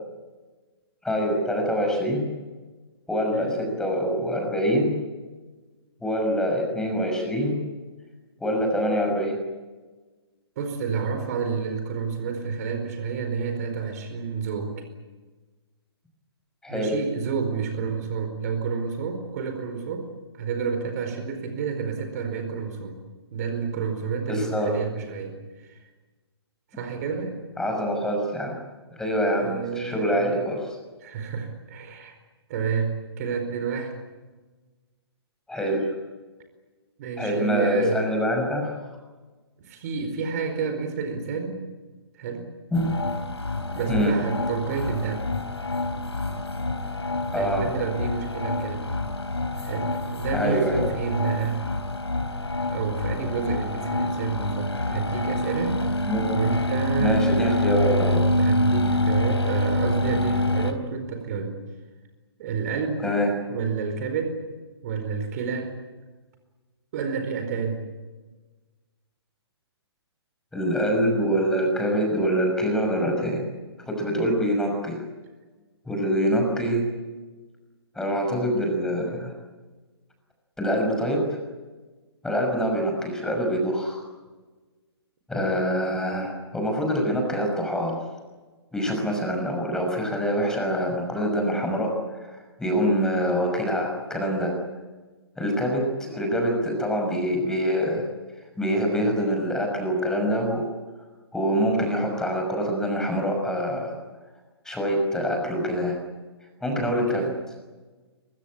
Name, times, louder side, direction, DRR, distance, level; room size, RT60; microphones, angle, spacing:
voice 1, 1.0-2.2 3.1-4.9 6.0-7.6 8.4-9.4 16.6-17.0 24.3-24.7 27.6-28.6 29.0-30.6 35.5-35.8 37.2-38.7 42.7-43.0 43.9-44.1 47.3-47.7 50.3-50.8 56.1-56.2 57.0-58.2 63.0-63.3 70.5-73.5 73.9-75.0 75.9-76.9 78.0-79.3 80.6-81.2 82.2-84.0 85.3-88.0 88.7-92.3 92.6-94.5 95.4-98.1 98.6-100.6 101.3-103.9 104.6-105.9 106.6-107.3, equal, 5° left, 2 dB, 6.1 m, -25 dB
voice 2, 10.6-14.9 16.7-20.1 20.3-23.0 23.3-25.8 26.7-27.4 29.4-30.4 31.0-32.1 32.5-34.1 37.0-38.0 39.6-41.6 42.2-42.5 43.7-45.3 47.3-48.9 49.6-51.7 52.6-55.8 56.3-57.3 58.4-61.6 62.4-63.0 63.5-64.4 64.8-65.8 66.9-67.8 106.8-107.4, right 5 dB, 40° right, 6 dB, 4.6 m, -29 dB
sound 1, 42.7-60.7, left 1 dB, 80° left, 3.6 m, -26 dB
24.0 x 23.5 x 8.7 m, 1.3 s
figure-of-eight pair, 130°, 14 cm